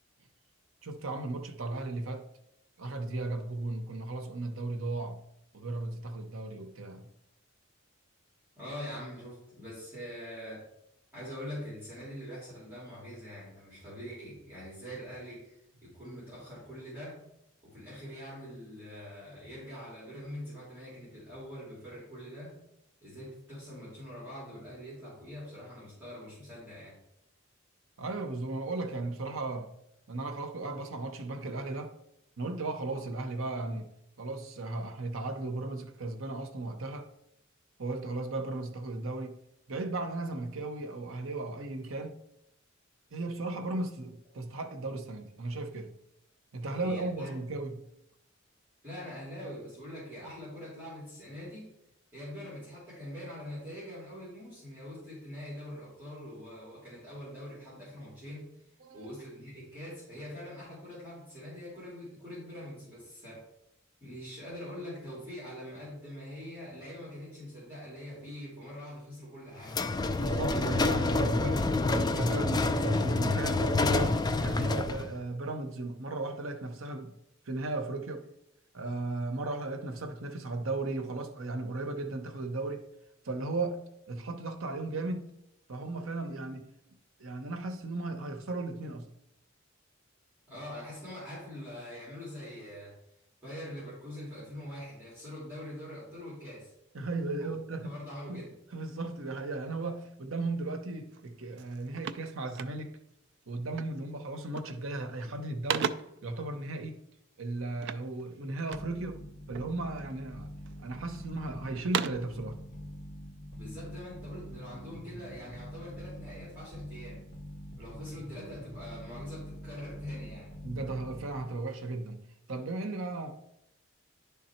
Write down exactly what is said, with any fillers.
شفت يا عم الماتش بتاع الاهلي اللي فات؟ اخر دقيقه جاب جون وكنا خلاص قلنا الدوري ضاع وبيراميدز تاخد الدوري وبتاع. اه يا عم شفت بس آه عايز اقول لك السنه دي اللي بيحصل ده معجزه، يعني ده مش طبيعي. يعني ازاي الاهلي يكون متاخر كل ده وفي الاخر يعمل آه يرجع على بيراميدز بعد ما هي كانت الاول بفرق كل ده؟ ازاي تخسر ماتشين ورا بعض والاهلي يطلع فوقيها؟ بصراحه انا مستغرب مش مصدق يعني. ايوه بس زي ما بقول لك يعني بصراحه ان انا خلاص كنت قاعد بسمع ماتش البنك الاهلي ده. انا قلت بقى خلاص الاهلي بقى يعني خلاص ه- هيتعادلوا وبيراميدز كانت كسبانه اصلا وقتها. فقلت خلاص بقى بيراميدز تاخد الدوري. بعيد بقى عن انا زملكاوي او اهلاوي او ايا كان. هي بصراحه بيراميدز تستحق الدوري السنه دي، انا شايف كده. انت اهلاوي هي الاول ولا لا، زملكاوي؟ لا انا اهلاوي، بس بقول لك هي احلى كره اتلعبت السنه دي هي بيراميدز. حتى كان باين على نتائجها من اول الموسم، هي وصلت نهائي دوري الابطال و- وكانت اول دوري لحد اخر ماتشين ووصلت نهائي الكاس. فهي فعلا احلى كره اتلعبت السنه دي هي كره كره بيراميدز. بس مش قادر اقول لك توفيق على ما قد ما هي اللعيبه ما كانتش مصدقه اللي هي فيه، في مره واحده خسروا كل حاجه. آه، بيراميدز مره واحده لقت نفسها في نهائي افريقيا. آه، مره واحده لقت نفسها بتنافس على الدوري وخلاص يعني قريبه جدا تاخد الدوري. فاللي هو اتحط ضغط عليهم جامد. فهم فعلا يعني يعني انا حاسس ان هم هي- هيخسروا الاثنين اصلا. اه انا حاسس ان هم عارف ال- يعملوا زي آه، باير ليفركوزن في ألفين وواحد، هيخسروا الدوري دوري الابطال والكاس. ايوه ايوه قدام. برضه عملوا كده. بالظبط دي حقيقه يعني هو قدامهم دلوقتي الك- آه، نهائي الكاس مع الزمالك. وقدامهم ان هم خلاص الماتش الجاي هيحدد الدوري. يعتبر نهائي ال- آه، ونهائي افريقيا. فاللي هم يعني انا حاسس ان هم هيشيلوا ثلاثه بصراحه. بالظبط زي ما انت قلت، لو عندهم كده يعني يعتبر ثلاث نهائيات في عشر ايام، ولو خسروا الثلاثه هتبقى معجزه بتتكرر تاني يعني. ده ده فعلا هتبقى وحشه جدا. طب بما ان بقى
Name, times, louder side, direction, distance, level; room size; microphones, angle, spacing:
voice 1, 0.8-2.3 2.8-5.2 5.5-7.1 28.0-29.7 30.1-31.9 32.4-33.9 34.2-37.1 37.8-39.4 39.7-42.2 43.1-45.9 46.5-47.8 58.8-59.1 70.2-77.1 77.5-78.3 78.7-82.9 83.2-85.3 85.7-86.7 87.2-89.1 96.9-98.0 98.3-98.5 98.7-102.9 103.5-106.0 106.2-107.0 107.4-110.5 110.8-112.6 120.6-122.2 122.5-123.4, right 2 dB, 70° right, 0.9 m, -36 dB
voice 2, 8.6-10.6 11.1-17.2 17.6-22.6 23.0-27.0 46.8-47.3 48.8-51.7 52.1-58.5 58.9-63.4 64.0-69.8 90.5-93.0 93.4-96.7 97.8-98.5 113.6-117.2 117.8-120.5, equal, 10° right, 2.9 m, -44 dB
sound 1, 69.7-75.1, left 2 dB, 20° left, 0.3 m, -27 dB
sound 2, 101.1-101.3 101.6-103.1 103.7-104.1 104.4-104.9 105.2-106.3 107.8-109.0 109.5-110.1 110.7-111.3 111.7-112.4, right 8 dB, 55° right, 0.3 m, -37 dB
sound 3, 108.7-121.6, equal, 60° left, 1.5 m, -45 dB
10.5 x 3.6 x 4.4 m
head